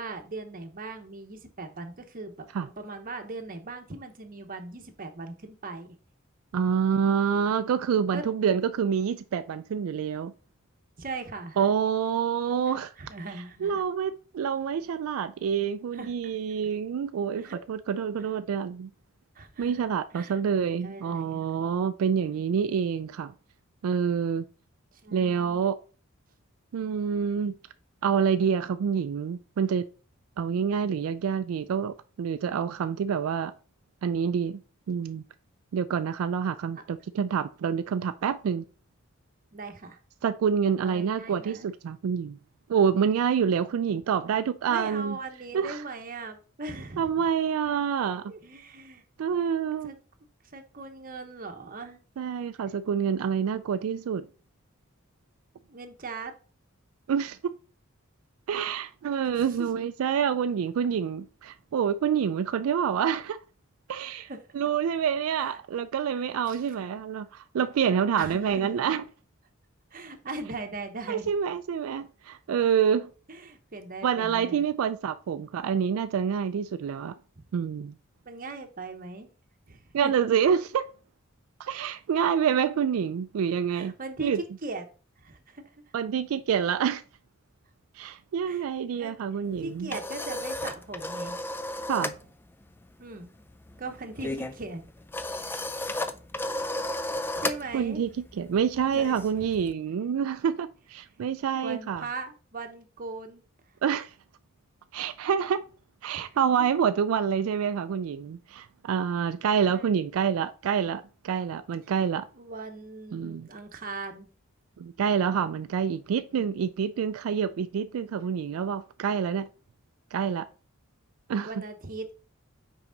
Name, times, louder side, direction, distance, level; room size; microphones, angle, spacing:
voice 1, 0.0-6.0 8.1-8.2 11.0-11.7 13.0-13.8 15.9-16.1 17.3-17.6 19.3-19.8 20.1-20.4 20.8-21.5 25.0-25.6 36.8-36.9 39.5-40.0 40.8-41.7 44.7-47.1 48.3-49.0 49.8-50.0 50.5-52.0 55.7-56.3 59.3-59.7 63.9-64.0 64.3-64.4 65.3-65.6 66.5-66.9 68.2-68.7 69.9-71.3 73.3-74.6 77.4-77.5 78.2-79.3 79.7-80.1 83.7-84.9 85.2-85.8 88.4-88.6 89.0-89.2 89.6-91.4 93.0-93.3 93.8-94.8 97.4-98.0 101.5-103.4 106.1-106.2 106.6-106.7 109.6-109.9 112.4-114.3 121.4-122.1, right 3 dB, 45° right, 0.9 m, -39 dB
voice 2, 6.5-10.3 11.6-12.9 13.6-18.9 19.6-23.3 23.8-24.5 25.1-25.8 26.7-27.5 28.0-29.8 30.4-33.5 34.0-34.6 34.9-35.2 35.7-38.6 40.2-42.4 42.7-45.2 45.5-45.8 47.0-48.2 49.2-50.0 52.2-54.3 57.1-57.4 58.5-63.4 63.9-64.3 64.5-69.0 71.1-73.1 74.0-77.1 77.5-78.0 79.9-80.9 81.6-83.9 84.2-84.4 85.9-87.0 88.0-89.9 91.9-92.2 97.7-102.1 103.8-104.1 104.9-105.6 106.0-112.3 113.1-113.5 114.8-119.5 120.1-120.5 121.3-121.5, right 7 dB, 90° right, 0.3 m, -27 dB
sound 1, 89.5-92.2 92.5-92.8 93.0-99.7, left 1 dB, 10° left, 0.4 m, -34 dB
5.9 x 4.6 x 3.9 m
head